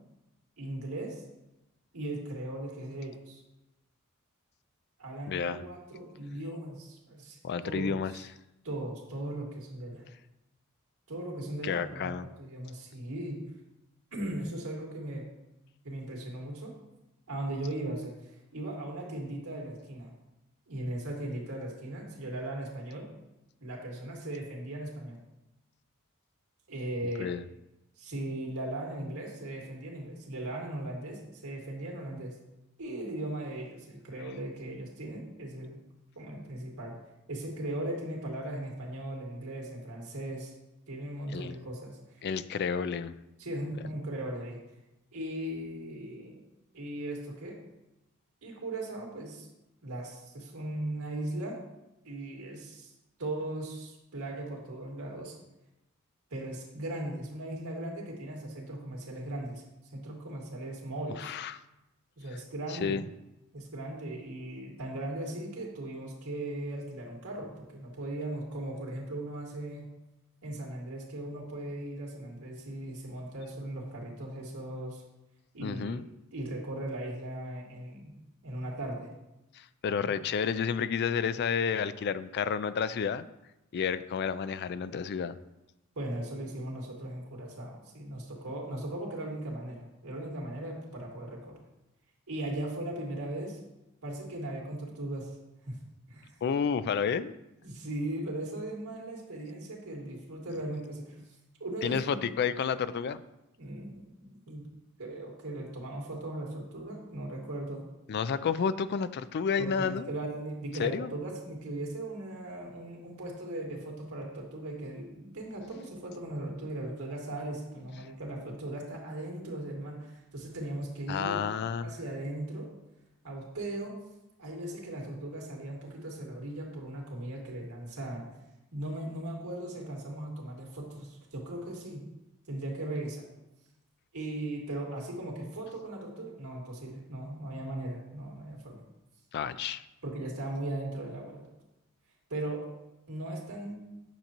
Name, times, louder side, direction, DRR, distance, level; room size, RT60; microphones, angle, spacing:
voice 1, 0.6-1.2 1.9-3.4 5.0-8.2 8.6-10.0 11.1-13.4 14.1-15.3 15.8-16.7 17.3-20.1 20.7-23.1 23.6-25.2 26.7-27.3 28.0-32.3 32.8-35.8 36.2-37.0 37.3-40.5 40.9-42.2 43.4-44.6 45.1-46.4 46.7-47.6 48.4-49.5 49.8-51.6 52.0-52.9 53.2-55.3 56.3-59.6 59.9-61.3 62.2-63.0 63.5-69.9 70.4-75.0 75.5-76.0 76.3-78.2 78.4-79.1 86.0-91.6 92.3-93.6 94.0-95.3 95.6-95.8 96.1-96.4 97.6-101.2 101.6-102.4 103.6-104.7 105.0-107.8 109.6-121.5 121.8-122.7 123.2-124.0 124.4-128.3 128.7-132.0 132.5-133.2 134.1-138.8 140.0-141.5 142.3-142.6 143.1-143.8, right 1 dB, 85° right, -1 dB, 2.0 m, -38 dB
voice 2, 5.3-5.6 7.4-8.1 11.6-12.3 27.2-27.4 41.3-41.6 42.2-43.2 61.2-61.6 62.8-63.0 75.6-76.1 79.5-83.3 83.7-85.4 96.4-97.3 101.8-103.2 108.1-110.1 110.8-111.1 121.1-121.9 139.3-139.8, left 6 dB, 50° left, 14 dB, 0.3 m, -30 dB
8.9 x 6.6 x 2.9 m, 0.93 s
head